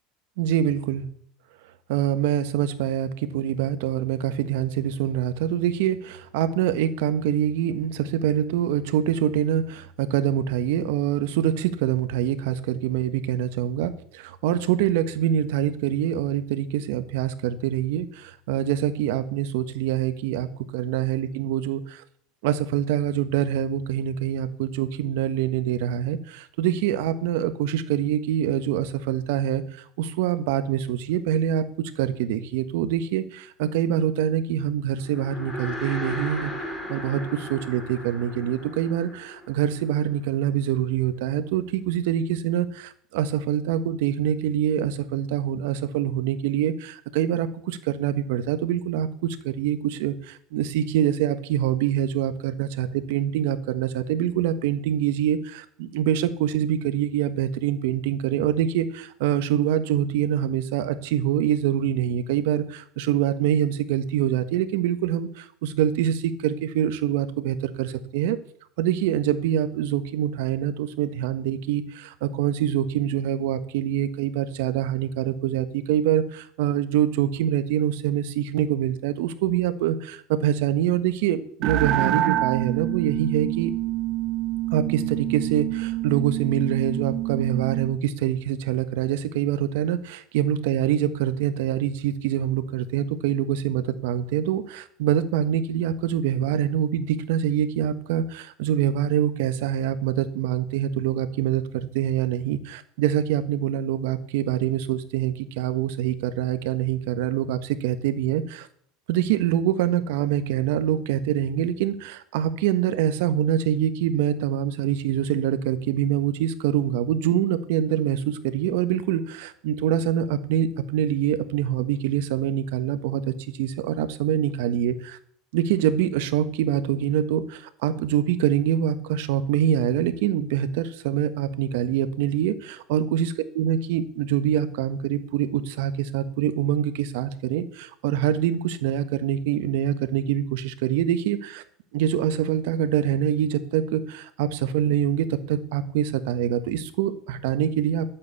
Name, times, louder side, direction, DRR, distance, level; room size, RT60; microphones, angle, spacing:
voice 1, 0.4-1.1 1.9-20.5 20.7-22.0 22.4-36.5 36.9-68.4 68.8-83.7 84.7-108.7 109.1-125.2 125.5-141.6 141.9-148.1, right 10 dB, 75° right, 10 dB, 1.5 m, -25 dB
sound 1, 35.0-40.5, left 1 dB, 5° left, 3.7 m, -36 dB
sound 2, 81.6-88.0, right 15 dB, 40° right, 0.7 m, -27 dB
12.0 x 8.5 x 8.3 m, 0.62 s
supercardioid pair, 150°, 0 cm